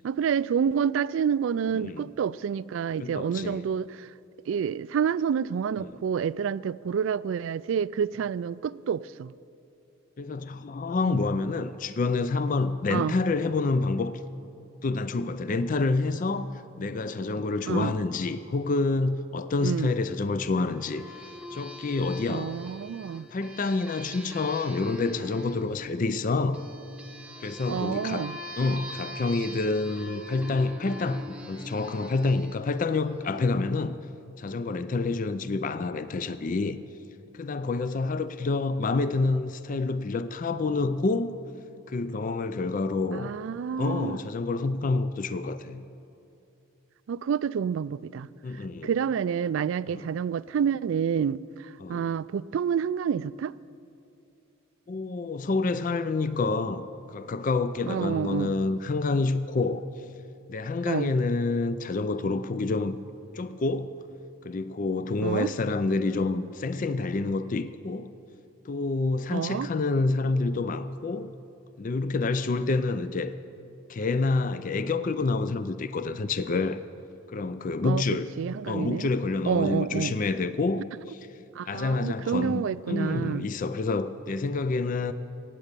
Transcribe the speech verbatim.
아 그래 좋은 건 따지는 거는 음. 끝도 없으니까 이제 끝도 어느 없지. 정도 이 상한선을 정해 음. 놓고 애들한테 고르라고 해야지 그렇지 않으면 끝도 없어. 그래서 정 뭐하면은 주변에서 한번 어. 렌탈을 해 보는 방법도 난 좋을 것 같아. 렌탈을 해서 내가 자전거를 어. 좋아하는지 혹은 어떤 음. 스타일의 자전거를 좋아하는지 저기 어디야? 어. 팔당이나 춘천 요런 데 자전거 도로가 잘 돼 있어. 그래서 거기 가, 어. 응, 가평이든 팔당이, 팔당, 정확한 건 팔당이니까 팔당역 앞에 가면은 자전거 렌탈을 해주는 집이 많아, 렌탈샵이. 그 난 거기 가서 하루 빌려, 마음에 드는 스타일로 빌려 타보고 그 경험을 결과로, 어, 아. 자전거를 선택하는 것도 좋을 것 같아. 어 그것도 좋은 방법이다. 응, 응, 그러면은 만약에 응. 자전거 타면은 어, 어. 아 보통은 한강에서 타? 오, 서울에 살니까 가, 가까우게 어 나가는 어. 거는 한강이 좋고, 네, 어. 한강에는 자전거 도로폭이 좀 좁고, 그리고 동호회 어? 사람들이 좀 쌩쌩 달리는 것도 있고, 또 어? 산책하는 사람들도 많고, 근데 이렇게 날씨 좋을 때는 이제 개나 이렇게 애견 끌고 나오는 사람들도 있거든, 산책을. 그럼 그 어 목줄, 그치 어, 한강에는. 목줄에 걸려 어 넘어지는 거 어 어. 조심해야 되고, 아 아장아장 그런 경우가 건, 음, 있구나. 있어. 그래서 내 생각에는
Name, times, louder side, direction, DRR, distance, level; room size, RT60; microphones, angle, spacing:
voice 1, 0.0-4.1 4.5-9.3 11.1-11.2 12.9-13.2 17.7-18.0 19.6-19.9 22.3-23.3 27.7-28.4 43.1-44.2 47.1-48.3 48.8-53.5 57.9-58.5 60.9-61.1 65.2-65.5 69.3-69.7 77.8-78.0 78.4-79.1 79.5-80.1 81.6-83.5, right 7 dB, 70° right, 19 dB, 0.3 m, -28 dB
voice 2, 3.0-3.6 5.8-6.0 10.2-14.1 14.8-16.5 16.8-21.1 21.5-22.6 23.3-26.6 27.4-28.3 28.6-34.0 34.4-36.8 37.3-41.4 41.9-43.3 43.8-45.8 48.4-48.9 49.9-50.1 51.8-52.1 54.9-56.8 57.1-59.8 60.5-63.0 63.3-63.9 64.4-68.1 68.6-71.3 71.8-73.3 73.9-76.8 77.3-78.3 78.7-81.3 81.6-85.1, left 3 dB, 40° left, 13 dB, 0.4 m, -28 dB
sound 1, 20.5-33.7, equal, 5° right, 0.9 m, -43 dB
17.0 x 8.6 x 6.7 m, 2.8 s
head